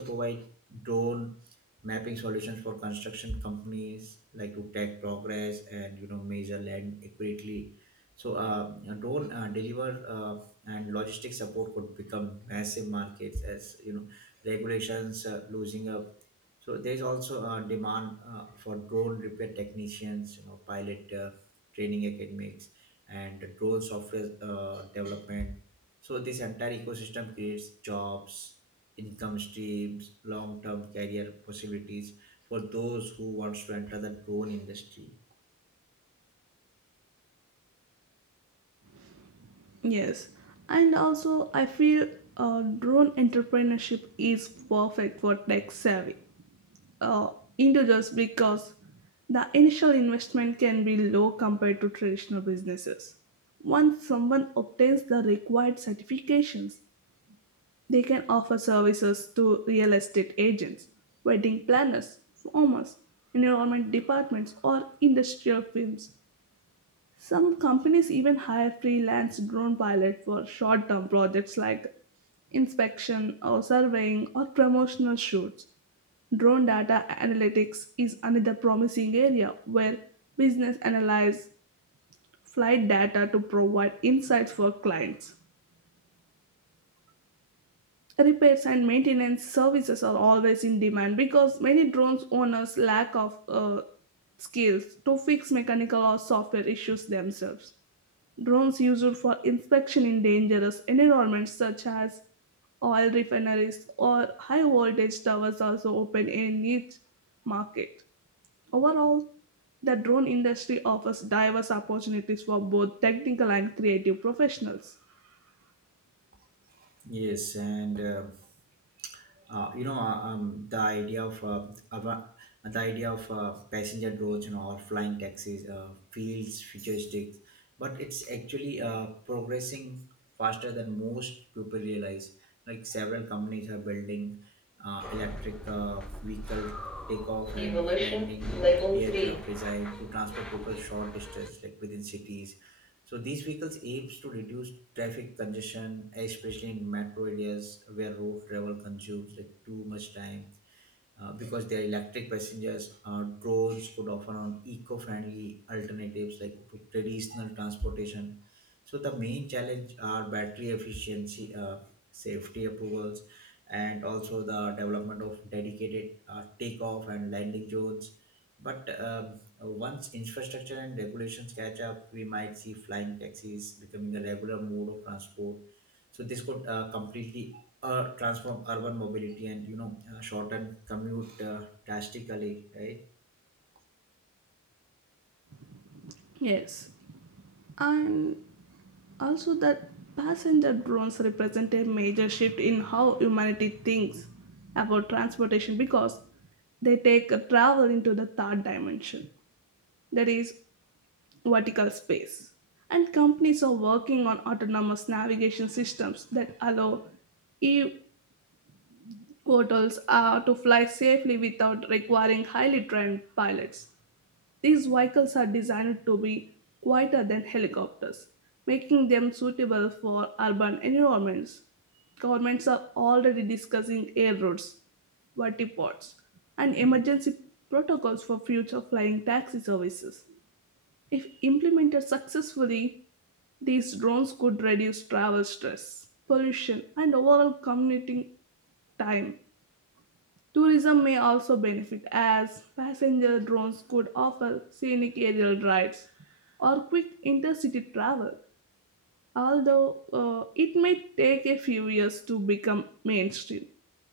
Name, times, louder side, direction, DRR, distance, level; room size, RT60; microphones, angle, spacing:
voice 1, 0.0-1.3 1.8-7.7 8.2-16.1 16.7-21.3 21.7-22.6 23.1-25.6 26.0-28.5 29.0-35.1 116.8-118.3 119.0-130.0 130.4-132.3 132.7-134.4 134.8-136.8 137.1-138.6 138.9-150.5 150.8-150.9 151.2-158.4 158.9-161.8 162.1-168.1 168.6-175.6 176.2-183.0, right 2 dB, 40° right, 6 dB, 2.1 m, -35 dB
voice 2, 39.8-40.3 40.7-42.1 42.4-46.1 47.0-47.3 47.6-48.7 49.3-53.1 53.6-56.7 57.9-60.8 61.2-62.1 62.5-62.9 63.3-66.1 67.2-71.8 72.5-75.5 76.3-80.0 80.4-81.4 82.6-85.3 88.2-93.8 94.5-97.7 98.4-102.1 102.8-106.8 107.5-107.9 108.7-109.2 109.8-114.9 186.0-186.1 186.4-186.9 187.8-188.3 189.2-189.8 190.2-194.3 194.7-196.2 196.8-199.3 200.1-200.5 201.4-202.5 202.9-207.0 207.6-207.9 209.1-209.2 209.5-213.8 214.6-216.4 216.8-218.2 218.7-221.6 222.2-224.7 225.4-226.1 226.6-227.3 227.7-230.1 231.1-232.9 233.6-235.9 236.3-238.2 239.0-239.3 240.5-246.0 246.6-248.3 249.3-253.6, right 4 dB, 70° right, 8 dB, 0.8 m, -25 dB
sound 1, 135.0-141.5, equal, 5° left, 0.8 m, -33 dB
15.0 x 5.8 x 8.8 m, 0.44 s
head